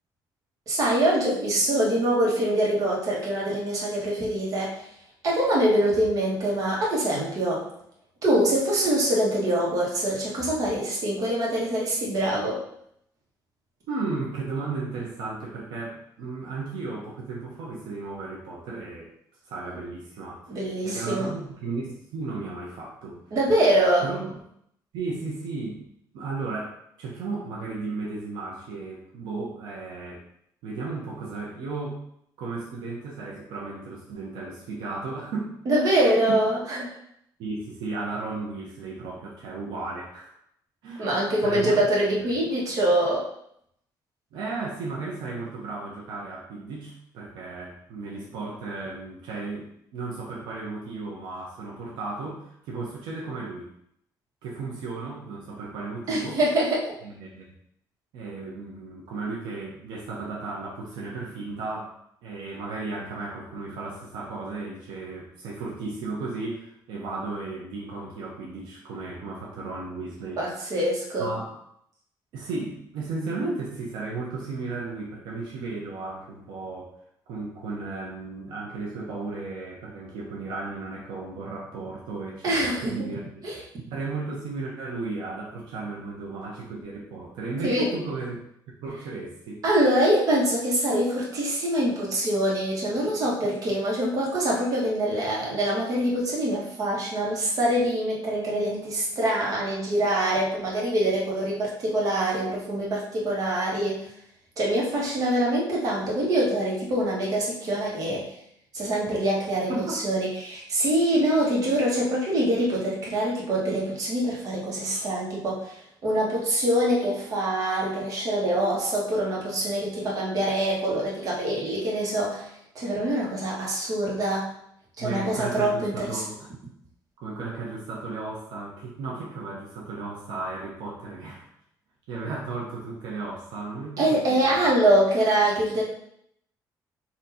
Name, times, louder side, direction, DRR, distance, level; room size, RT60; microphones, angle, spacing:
voice 1, 0.7-4.8 5.2-7.6 8.2-12.6 20.5-21.3 23.3-24.1 35.6-36.9 41.0-43.2 56.1-56.8 70.4-71.3 82.4-83.0 83.4-83.6 87.6-87.9 89.6-104.1 104.6-108.3 108.7-122.5 122.7-124.5 125.0-126.2 134.0-135.8, right 1 dB, 50° right, -4 dB, 1.7 m, -24 dB
voice 2, 13.9-19.1 19.5-20.5 20.8-23.2 24.0-24.3 24.9-25.9 26.1-30.2 30.6-32.0 32.4-35.6 36.0-36.4 37.4-40.3 40.8-41.1 41.4-41.8 42.1-42.2 44.3-53.7 54.4-56.4 57.0-57.5 58.1-62.0 62.2-70.4 71.2-71.6 72.3-76.9 77.3-83.5 83.9-88.4 88.8-89.6 109.7-110.0 111.4-111.6 125.0-126.5 127.2-131.5 132.1-134.6, right 3 dB, 90° right, -4 dB, 1.1 m, -34 dB
4.1 x 3.0 x 4.3 m, 0.71 s
cardioid pair, 140°, 8 cm